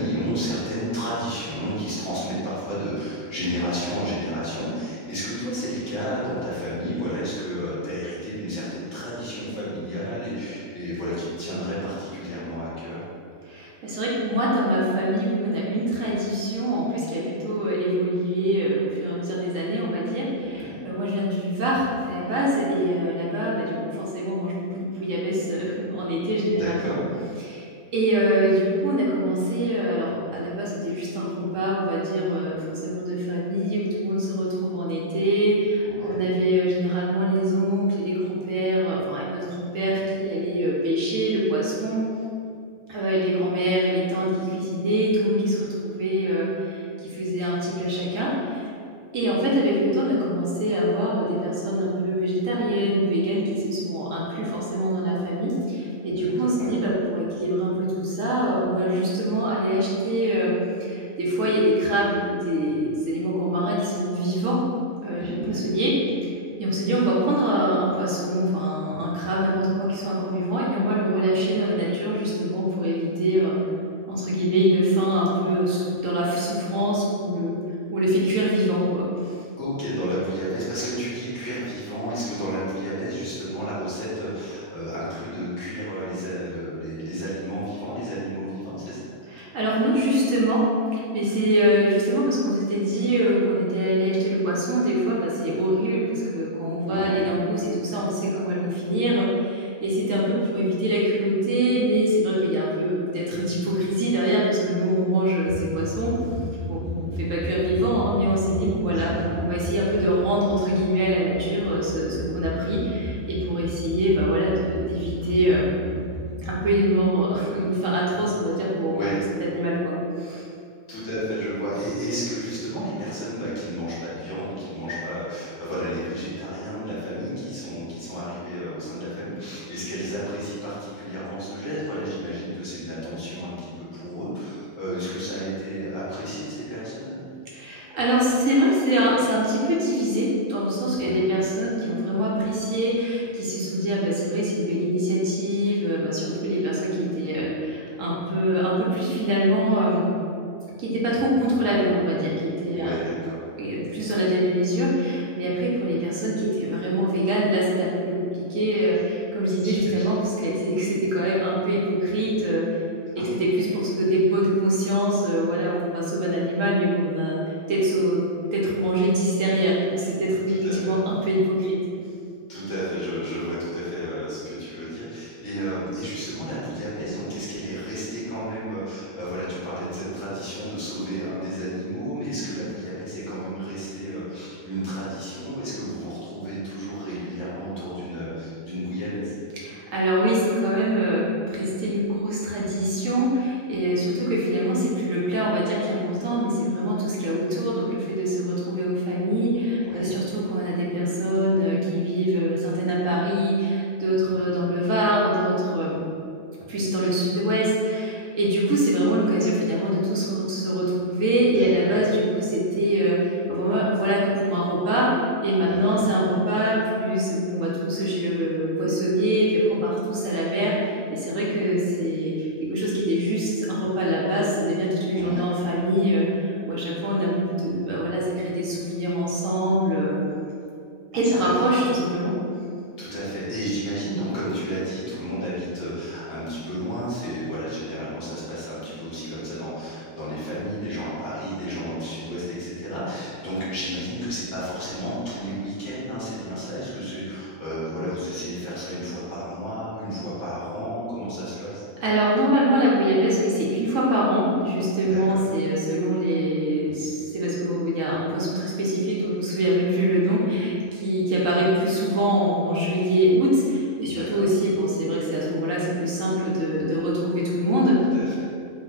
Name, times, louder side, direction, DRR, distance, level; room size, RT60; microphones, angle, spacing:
voice 1, 0.0-13.0 20.4-20.8 26.5-27.1 35.8-36.2 56.0-56.7 65.2-65.6 79.6-89.0 96.9-97.3 108.9-109.3 118.9-119.3 120.9-137.2 140.9-141.2 152.7-153.4 159.6-160.0 163.1-163.2 170.5-170.9 172.5-189.3 199.7-200.2 211.4-211.9 215.7-216.0 225.1-225.4 231.2-231.6 233.0-251.8 255.0-255.5 264.0-264.5 268.1-268.4, equal, 60° left, -9 dB, 1.3 m, -31 dB
voice 2, 13.5-26.9 27.4-27.7 27.9-42.0 42.9-48.7 49.1-60.5 60.8-64.6 65.0-65.9 66.6-73.6 74.1-77.6 77.9-79.1 89.4-90.6 90.9-106.1 106.7-109.1 109.4-115.7 116.4-119.0 119.4-120.4 137.5-150.1 150.8-152.9 153.6-162.8 163.1-167.4 167.7-168.2 168.5-171.8 189.7-206.0 206.7-230.2 231.1-232.3 252.0-268.0, equal, 70° right, -5 dB, 1.0 m, -24 dB
sound 1, 105.5-116.7, equal, 40° left, 0.6 m, -33 dB
3.1 x 2.1 x 3.5 m, 2.4 s
omnidirectional pair, 1.5 m